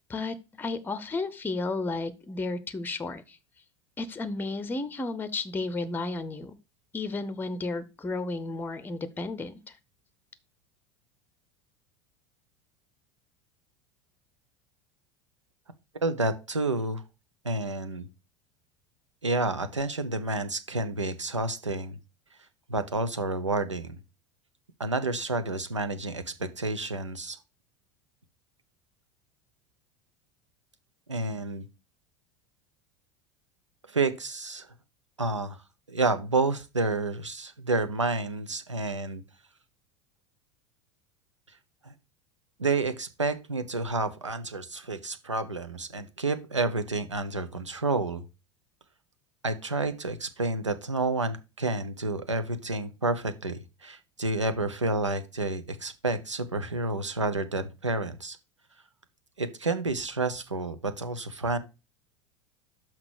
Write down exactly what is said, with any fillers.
but I often feel like they're too short. It's amazing how much they rely on you, even when they're growing more independent. Feel that too, and yeah, attention demands can be exhausting, but also rewarding. Another struggle is managing expectations, and fix uh yeah, both their s- their minds, and they expect me to have answers to fix problems and keep everything under control. I try to explain that no one can do everything perfectly. Do you ever feel like they expect superheroes rather than parents? It can be stressful but also fun.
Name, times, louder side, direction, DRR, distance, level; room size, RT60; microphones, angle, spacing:
voice 1, 0.1-3.4 4.0-6.5 6.9-9.8, left 3 dB, 15° left, 14 dB, 0.7 m, -33 dB
voice 2, 16.0-17.0 17.4-18.1 19.2-22.0 22.7-24.0 24.8-27.4 31.1-31.7 33.9-34.7 35.2-35.6 35.9-39.2 41.8-41.9 42.6-48.3 49.4-58.4 59.4-61.6, right 3 dB, 90° right, 10 dB, 0.7 m, -30 dB
5.9 x 4.4 x 6.4 m, 0.28 s
figure-of-eight pair, 75°, 15 cm